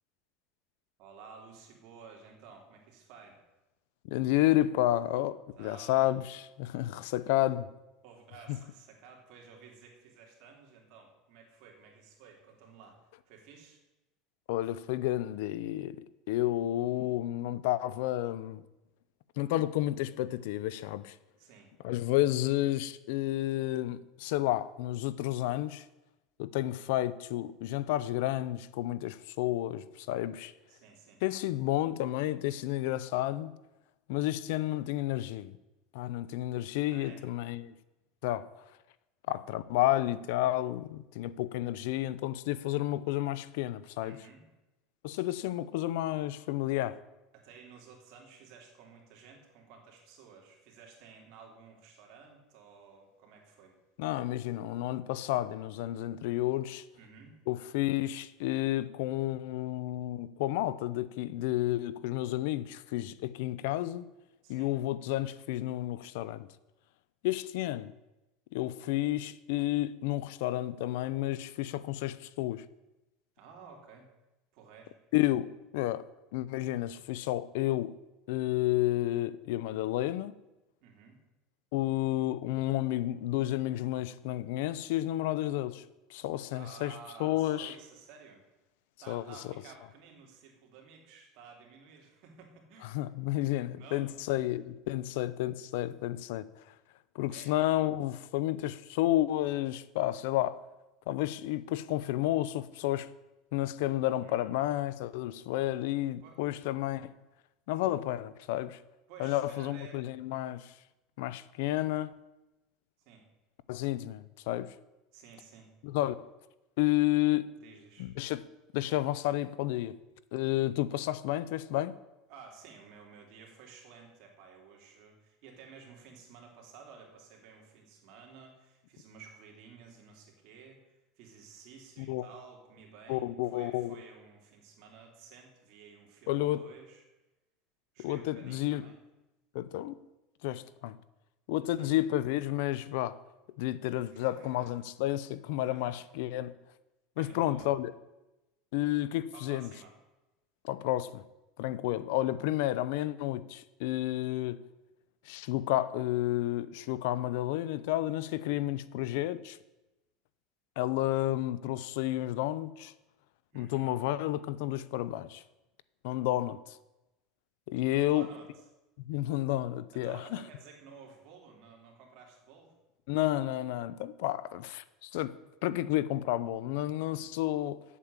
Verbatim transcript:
Olá, Lúcio, boas. Então, como é que isso vai? Grande Yuri, pá, oh, já Então, sabes, ressacado. ouve- ah, se ressacado, depois ouvi dizer que fizeste anos, então, como é que foi? Como é que isso foi? Conta-me lá. Foi fixe? Olha, foi grande Yuri. Eu não estava não estava com muitas expectativas, sabes? Sim. Às vezes, eh, sei lá, nos outros anos eu tenho feito jantares grandes com muitas pessoas, percebes? Sim, sim. Tem sido bom também, tem sido engraçado, mas este ano não tenho energia. Pá, não tenho Ah, energia é? também. Tá. Pá, trabalho e tal, tinha pouca energia, então decidi fazer uma coisa mais pequena, percebes? Uhum. Para ser assim uma coisa mais familiar. Até aí nos outros anos fizeste com muita gente? Com quantas pessoas? Fizeste em, em algum restaurante ou como é que foi? Não, imagina, no ano passado e nos anos anteriores Uhum. eu fiz eh, com, com a malta daqui, de, com os meus amigos, fiz aqui em casa e Sim. houve outros anos que fiz no, no restaurante. Este ano eu fiz eh, num restaurante também, mas fiz só com seis pessoas. Ah, ok. Porreiro. Eu, é, imagina se fui só eu eh, e a Madalena, Uhum. o- um amigo, dois amigos meus que não conheço e as namoradas deles. Só assim, seis Ah, só pessoas. isso, a sério? Está Só, tá tá a só, ficar só. pequenino o círculo de amigos, está a diminuir. Imagina, tem de Não? ser, tem de ser, tem de ser, tem de ser. Porque É. senão foi muitas pessoas, pá, sei lá. Talvez, e depois confirmou-se, houve pessoas que nem sequer me deram parabéns, estás a perceber? E Po- depois também não vale a pena, percebes? É Pois, se melhor fazer calhar uma é. coisinha mais, mais pequena, Sim, mais íntima, percebes? sim, sim. Mas olha, eh, Diz, diz. deixa, deixa avançar aí para o dia. Eh, tu passaste bem? Estiveste bem? Ah, sim, o meu, o meu dia foi excelente. Epá, eu hoje. E até mesmo o fim de semana passado, olha, passei bem o fim de semana, fiz umas corridinhas e não sei quê, fiz exercício e Boa, tal, comi boa, bem. boa, Foi, boa. foi um fim de semana decente, vi aí um filme Olha, ou eu, dois, eu joguei um até te bocadinho dizia. também. Então, já está bem. Eu até dizia para ver, mas vá, devia ter avisado com mais antecedência, como era mais pequeno. Mas pronto, Então, olha, eh, o que é que para a fizemos? próxima. Para a próxima, tranquilo. Olha, primeiro, à meia-noite, eh, chegou cá, eh, chegou cá a Madalena e tal, eu nem sequer queria muitos projetos. Ela me trouxe aí uns donuts, meteu Uhum. uma vela cantando os parabéns. Num donut. E Num eu, donut? num donut, Então, yeah. então quer dizer que não houve bolo? Não, não compraste bolo? Não, não, não. Então, pá, se- para que é que eu ia comprar bolo? Não, não sou.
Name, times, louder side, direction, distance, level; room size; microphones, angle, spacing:
voice 1, 1.0-3.4 5.6-6.1 7.3-7.4 8.0-13.0 13.3-13.8 21.4-21.7 30.7-31.2 36.9-37.2 44.0-44.5 47.3-53.8 56.9-57.4 64.4-64.7 73.4-74.0 74.5-74.9 80.8-81.2 86.5-88.4 89.0-93.0 93.7-94.1 97.3-97.5 104.2-104.5 106.2-106.4 109.1-110.1 113.0-113.2 115.1-115.7 117.6-118.1 122.3-137.0 137.9-139.0 141.7-141.9 144.1-144.7 145.6-145.9 147.2-147.7 149.3-149.9 158.3-158.7 163.5-164.0 167.8-168.6 169.9-172.7, right 5 dB, 60° right, 3.0 m, -53 dB
voice 2, 4.1-7.7 8.5-8.6 14.5-18.6 19.4-21.2 21.8-25.8 26.4-30.5 31.2-33.6 34.1-35.6 35.9-37.7 38.2-38.5 39.3-44.2 45.0-47.0 54.0-56.8 57.5-64.1 64.5-66.5 67.2-67.9 68.5-72.6 75.1-78.0 78.3-80.3 81.7-85.8 86.1-87.7 89.1-89.2 92.9-96.5 97.1-100.6 101.1-103.1 103.5-107.1 107.7-108.8 109.2-110.7 111.2-112.1 113.7-114.7 115.8-116.3 116.8-117.5 118.0-118.4 118.7-120.0 120.3-122.0 132.0-132.3 133.1-134.0 136.3-136.7 138.0-138.9 139.5-140.0 140.4-141.0 141.5-143.2 143.6-146.5 147.2-147.9 148.7-149.7 150.6-151.2 151.6-154.6 155.3-159.6 160.8-162.9 163.5-165.4 166.0-166.8 167.7-168.3 169.0-170.4 173.1-175.4 175.6-177.8, left 15 dB, 75° left, 0.6 m, -31 dB
8.2 x 7.5 x 8.8 m
supercardioid pair, 140°, 0 cm